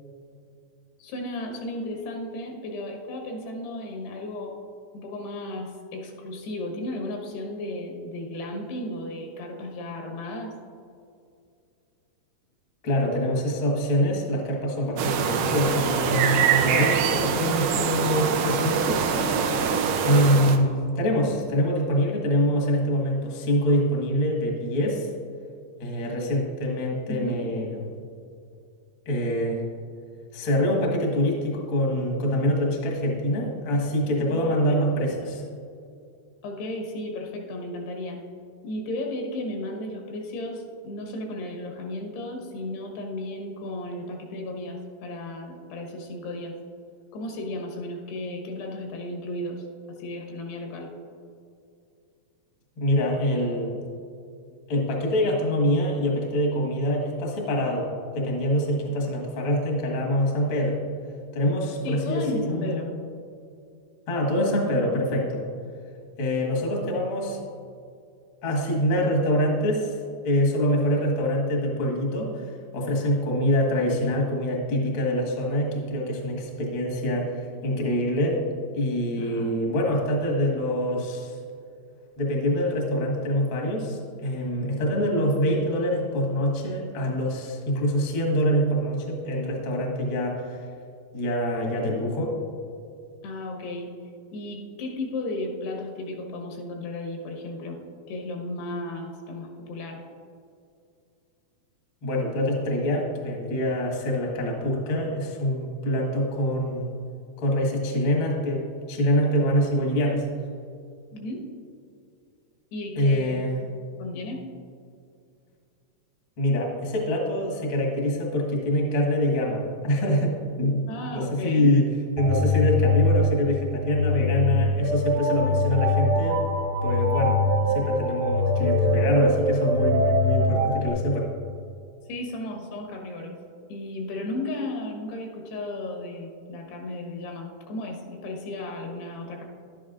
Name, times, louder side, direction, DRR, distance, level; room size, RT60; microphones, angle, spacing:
voice 1, 1.0-4.5 4.9-10.5 27.1-27.5 34.3-34.8 36.4-38.2 38.6-46.5 47.1-50.9 61.8-62.9 79.2-79.5 93.2-93.9 94.3-97.8 98.1-100.0 111.1-111.5 112.7-113.7 114.0-114.4 120.9-121.7 132.1-133.3 133.7-139.4, left 1 dB, 80° left, 1 dB, 3.3 m, -34 dB
voice 2, 12.8-19.0 20.0-25.1 25.8-27.8 29.0-29.6 30.3-35.4 52.8-53.8 54.7-60.8 61.3-62.8 64.1-65.4 66.2-67.4 68.4-69.9 70.2-72.5 72.7-78.4 78.7-81.4 82.2-90.6 91.1-92.3 102.0-106.9 107.4-110.2 112.9-113.5 116.4-121.8 122.2-126.4 126.8-127.4 127.7-131.3, equal, 55° left, -1 dB, 1.4 m, -25 dB
sound 1, 15.0-20.6, right 6 dB, 90° right, 1.9 m, -24 dB
sound 2, 122.2-130.9, left 2 dB, 75° right, 3.0 m, -23 dB
11.0 x 10.5 x 2.5 m, 2.4 s
omnidirectional pair, 4.6 m